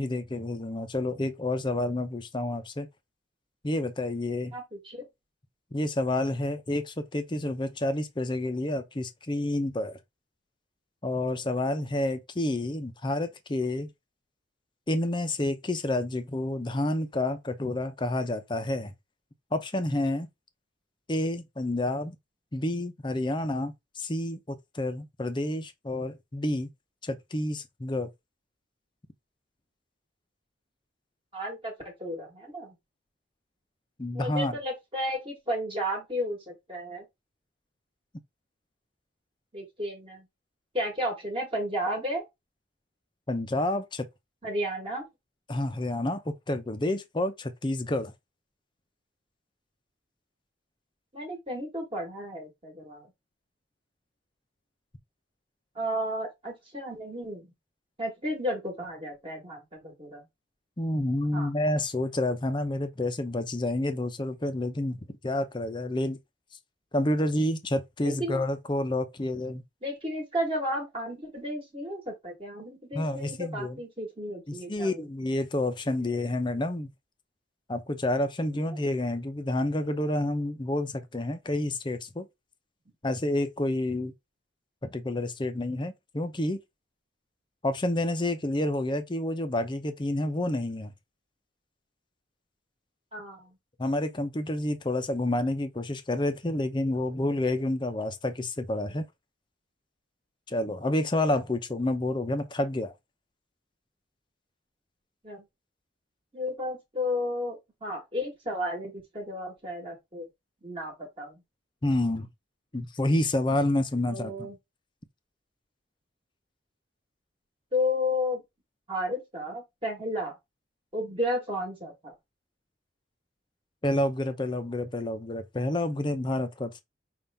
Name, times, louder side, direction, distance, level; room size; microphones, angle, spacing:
voice 1, 0.0-2.9 3.6-4.5 5.7-10.0 11.0-13.9 14.9-18.9 19.5-20.3 21.1-22.2 22.5-26.7 27.0-28.1 34.0-34.5 43.3-44.1 45.5-48.1 60.8-66.2 66.9-69.6 72.9-73.8 74.5-76.9 77.7-82.3 83.0-84.1 84.9-86.6 87.6-90.9 93.8-99.1 100.5-102.9 111.8-112.3 112.7-114.5 123.8-126.8, left 1 dB, 25° left, 0.6 m, -29 dB
voice 2, 4.5-5.1 31.3-31.7 32.0-32.7 34.1-37.0 39.5-40.2 40.7-42.2 44.4-45.0 51.1-53.1 55.7-57.5 58.0-60.2 61.3-61.5 68.0-68.4 69.8-75.1 78.5-78.6 93.1-93.5 105.2-105.4 106.3-110.3 110.6-111.4 114.1-114.6 117.7-118.4 118.9-120.3 120.9-122.1, left 1 dB, 25° right, 1.3 m, -33 dB
5.5 x 2.5 x 3.4 m
head